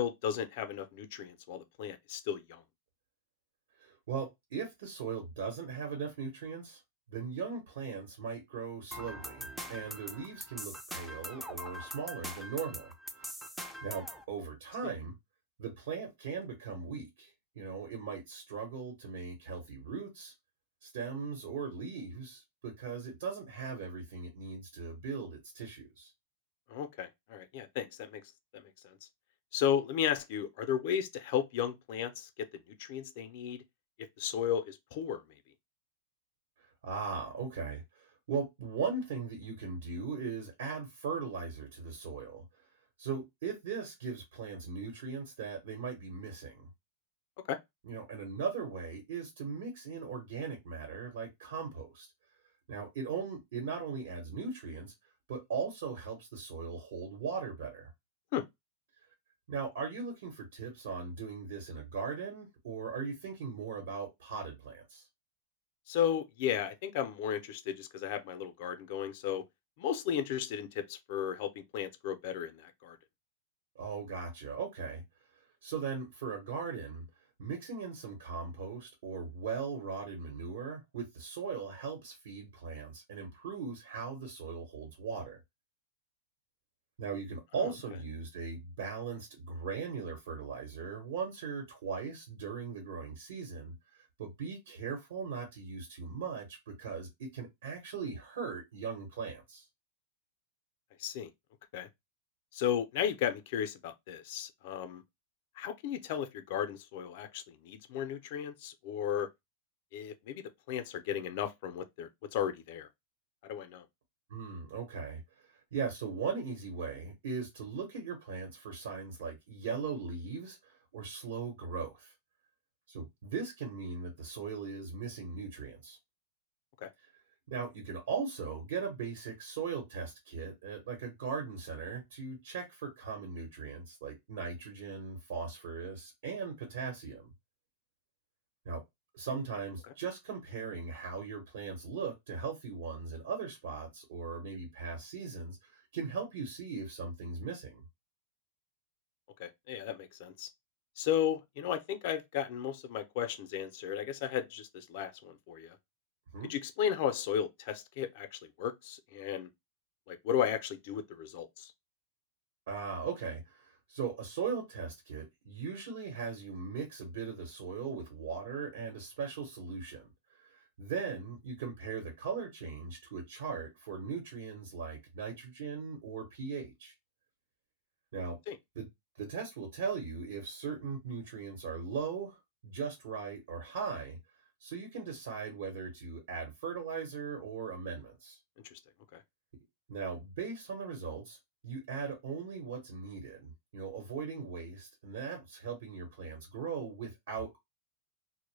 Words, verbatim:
Doesn't have enough nutrients while the plant is still young. Well, if the soil doesn't have enough nutrients, then young plants might grow slowly, and their leaves can look pale or smaller than normal. Now, over See, time, the plant can become weak. You know, it might struggle to make healthy roots, stems, or leaves because it doesn't have everything it needs to build its tissues. okay, all right, yeah, thanks. That makes that makes sense. So let me ask you: are there ways to help young plants get the nutrients they need if the soil is poor? Maybe. Ah, okay. Well, one thing that you can do is add fertilizer to the soil. So, if this gives plants nutrients that they might be missing, Okay. you know, and another way is to mix in organic matter like compost. Now, it only it not only adds nutrients, but also helps the soil hold water better. Hmm. Now, are you looking for tips on doing this in a garden, or are you thinking more about potted plants? So yeah, I think I'm more interested just because I have my little garden going. So mostly interested in tips for helping plants grow better in that garden. Oh, gotcha. Okay. So then for a garden, mixing in some compost or well-rotted manure with the soil helps feed plants and improves how the soil holds water. Now, you can Oh, also okay. use a balanced granular fertilizer once or twice during the growing season, but be careful not to use too much because it can actually hurt young plants. I see. Okay. So now you've got me curious about this. Um, how can you tell if your garden soil actually needs more nutrients or if maybe the plants are getting enough from what they're what's already there? How do I know? Hmm, okay. Yeah, so one easy way is to look at your plants for signs like yellow leaves or slow growth. So this can mean that the soil is missing nutrients. Okay. Now, you can also get a basic soil test kit at like a garden center to check for common nutrients like nitrogen, phosphorus, and potassium. Now, sometimes Okay. just comparing how your plants look to healthy ones in other spots or maybe past seasons can help you see if something's missing. Okay. Yeah, that makes sense. So, you know, I think I've gotten most of my questions answered. I guess I had just this last one for you. Could Mhm. you explain how a soil test kit actually works and like what do I actually do with the results? Ah, okay. So a soil test kit usually has you mix a bit of the soil with water and a special solution. Then you compare the color change to a chart for nutrients like nitrogen or pH. Now, See. the, the test will tell you if certain nutrients are low, just right, or high, so you can decide whether to add fertilizer or amendments. Interesting. Okay. Now, based on the results, you add only what's needed, you know, avoiding waste, and that's helping your plants grow without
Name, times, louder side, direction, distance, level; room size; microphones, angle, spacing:
voice 1, 0.0-2.6 26.7-28.2 28.5-29.0 29.5-32.5 32.8-33.6 34.2-35.2 47.5-47.6 58.3-58.4 65.9-69.4 69.8-73.0 87.6-87.7 101.0-101.3 101.7-101.9 102.5-105.0 105.6-109.3 109.9-112.9 113.4-113.8 126.8-126.9 149.4-150.5 151.0-155.8 156.5-159.5 160.1-161.7 178.5-178.6 188.7-188.8 189.1-189.2, left 9 dB, 60° left, 0.5 m, -34 dB
voice 2, 3.8-6.8 7.1-13.2 13.8-15.1 15.6-20.3 20.8-26.1 36.8-42.4 43.0-46.7 47.9-52.1 52.7-54.9 55.3-57.9 59.5-65.1 73.7-75.0 75.6-77.0 77.4-85.4 87.0-99.7 114.3-122.1 122.9-126.0 127.5-137.3 138.6-138.8 139.1-147.8 156.3-156.5 162.7-170.1 170.4-176.9 178.1-178.4 178.7-178.9 179.2-184.2 184.6-188.4 189.9-191.4 191.6-197.6, right 5 dB, 75° right, 1.0 m, -39 dB
sound 1, 8.9-14.2, equal, 5° right, 0.4 m, -43 dB
2.2 x 2.1 x 3.1 m
supercardioid pair, 135°, 0 cm